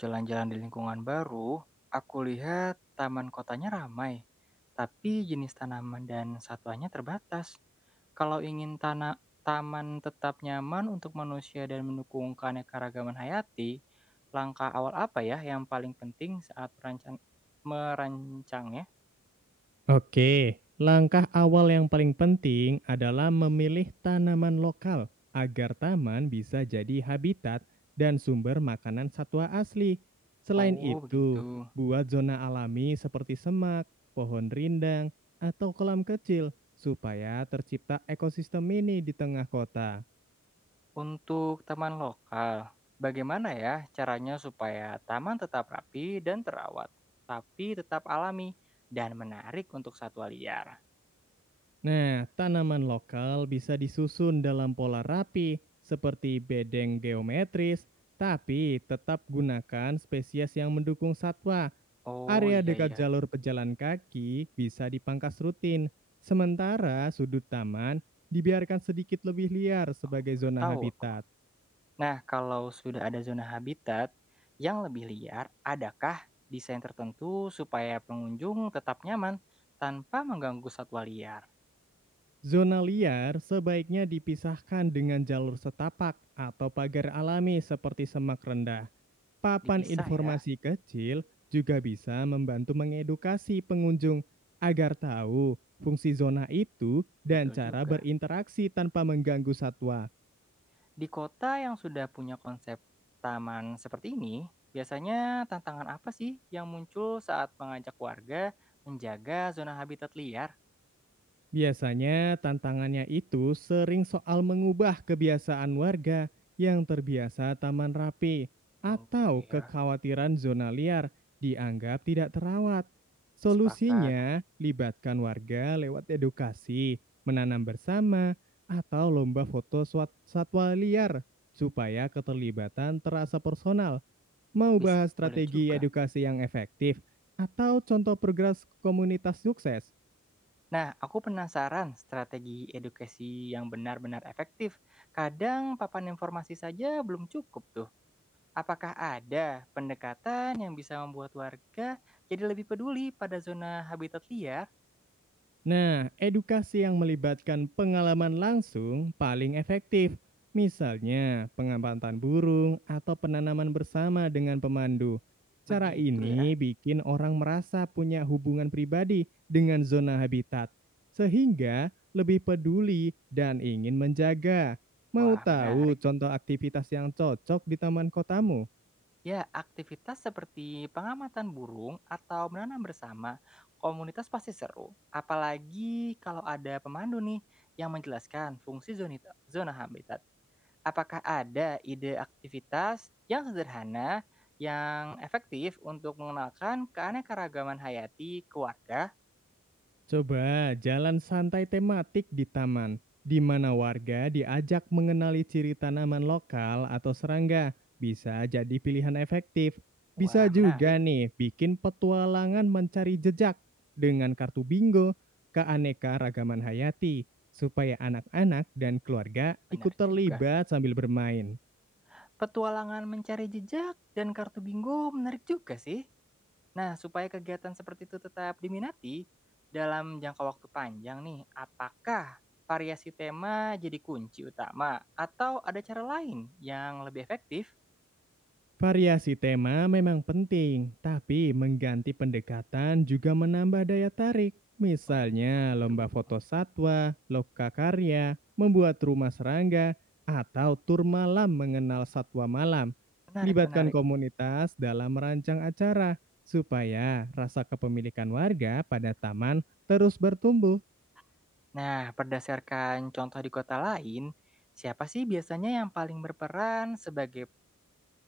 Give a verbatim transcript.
Jalan-jalan di lingkungan baru, aku lihat taman kotanya ramai, tapi jenis tanaman dan satwanya terbatas. Kalau ingin tanah taman tetap nyaman untuk manusia dan mendukung keanekaragaman hayati, langkah awal apa ya yang paling penting saat merancang merancangnya? Oke, langkah awal yang paling penting adalah memilih tanaman lokal agar taman bisa jadi habitat dan sumber makanan satwa asli. Selain Oh, begitu. itu, buat zona alami seperti semak, pohon rindang, atau kolam kecil supaya tercipta ekosistem mini di tengah kota. Untuk taman lokal, bagaimana ya caranya supaya taman tetap rapi dan terawat, tapi tetap alami dan menarik untuk satwa liar? Nah, tanaman lokal bisa disusun dalam pola rapi seperti bedeng geometris, tapi tetap gunakan spesies yang mendukung satwa. Oh, Area iya dekat iya. jalur pejalan kaki bisa dipangkas rutin, sementara sudut taman dibiarkan sedikit lebih liar sebagai Baru zona tahu aku. habitat. Nah, kalau sudah ada zona habitat yang lebih liar, adakah desain tertentu supaya pengunjung tetap nyaman tanpa mengganggu satwa liar? Zona liar sebaiknya dipisahkan dengan jalur setapak atau pagar alami seperti semak rendah. Papan Dipisah ya. informasi kecil juga bisa membantu mengedukasi pengunjung agar tahu fungsi zona itu dan Betul cara juga. berinteraksi tanpa mengganggu satwa. Di kota yang sudah punya konsep taman seperti ini, biasanya tantangan apa sih yang muncul saat mengajak warga menjaga zona habitat liar? Biasanya tantangannya itu sering soal mengubah kebiasaan warga yang terbiasa taman rapi Oh atau iya, kekhawatiran zona liar dianggap tidak terawat. sepakat. Solusinya, libatkan warga lewat edukasi, menanam bersama, atau lomba foto swat- satwa liar supaya keterlibatan terasa personal. Mau Bisa, bahas boleh strategi juga. edukasi yang efektif atau contoh progres komunitas sukses? Nah, aku penasaran strategi edukasi yang benar-benar efektif. Kadang papan informasi saja belum cukup tuh. Apakah ada pendekatan yang bisa membuat warga jadi lebih peduli pada zona habitat liar? Nah, edukasi yang melibatkan pengalaman langsung paling efektif. Misalnya, pengamatan burung atau penanaman bersama dengan pemandu. Cara Begitu ya. ini bikin orang merasa punya hubungan pribadi dengan zona habitat, sehingga lebih peduli dan ingin menjaga. Mau Wah, tahu menarik. contoh aktivitas yang cocok di taman kotamu? Ya, aktivitas seperti pengamatan burung atau menanam bersama komunitas pasti seru. Apalagi kalau ada pemandu nih yang menjelaskan fungsi zonita- zona habitat. Apakah ada ide aktivitas yang sederhana yang efektif untuk mengenalkan keanekaragaman hayati ke warga? Coba jalan santai tematik di taman, di mana warga diajak mengenali ciri tanaman lokal atau serangga. Bisa jadi pilihan efektif. Bisa Wah, juga menarik. nih bikin petualangan mencari jejak dengan kartu bingo keanekaragaman hayati supaya anak-anak dan keluarga ikut Benar juga. terlibat sambil bermain. Petualangan mencari jejak dan kartu bingo menarik juga sih. Nah, supaya kegiatan seperti itu tetap diminati dalam jangka waktu panjang nih, apakah variasi tema jadi kunci utama atau ada cara lain yang lebih efektif? Variasi tema memang penting, tapi mengganti pendekatan juga menambah daya tarik. Oh, Misalnya gitu. lomba foto satwa, loka karya, membuat rumah serangga, atau tur malam mengenal satwa malam. Menarik, Libatkan menarik. komunitas dalam merancang acara supaya rasa kepemilikan warga pada taman terus bertumbuh. Nah, berdasarkan contoh di kota lain, siapa sih biasanya yang paling berperan sebagai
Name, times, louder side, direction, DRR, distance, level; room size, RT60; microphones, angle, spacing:
voice 1, 0.0-1.6 1.9-4.2 4.8-7.6 8.2-9.2 9.4-13.8 14.3-17.2 17.6-18.9 30.6-31.7 41.0-42.7 43.0-46.9 47.3-48.5 48.9-50.8 62.1-63.0 70.6-70.9 72.0-74.1 74.6-79.4 79.8-81.4 90.0-90.4 97.4-97.7 101.0-102.8 103.2-108.5 108.9-110.5 118.9-119.1 119.4-119.7 123.6-124.1 134.8-134.9 135.2-135.8 140.7-147.9 148.6-152.0 152.3-154.7 165.7-166.5 175.2-175.9 179.2-187.4 187.8-190.2 190.8-192.3 192.5-194.2 194.6-199.1 210.2-210.9 219.7-219.9 220.3-220.4 222.1-226.1 226.7-229.2 229.7-232.4 232.7-237.7 245.1-245.3 245.9-246.1 253.3-253.9 261.7-264.3 264.8-267.5, equal, 5° right, 2.9 m, -36 dB
voice 2, 19.9-25.1 25.3-27.6 28.0-30.0 30.5-31.4 31.8-33.8 34.2-35.1 35.4-36.5 36.8-37.6 37.9-40.0 51.8-55.6 55.9-57.8 58.2-61.7 62.3-65.9 66.2-68.0 68.3-71.2 82.4-88.9 89.4-91.2 91.5-94.2 94.6-100.1 111.5-116.3 116.6-118.5 118.8-121.1 121.4-122.8 123.4-127.0 127.3-128.3 128.7-131.2 131.6-134.0 134.5-137.0 137.4-139.8 155.7-160.2 160.5-165.2 165.7-170.7 171.2-174.8 175.1-178.7 200.1-203.0 203.2-207.7 208.0-209.8 210.2-213.5 214.0-215.1 215.5-217.2 217.5-219.6 219.8-221.6 238.8-244.5 244.8-249.9 250.3-252.9 253.4-256.2 256.5-259.6 259.9-260.8, right 3 dB, 40° right, 0.7 m, -28 dB
open air
head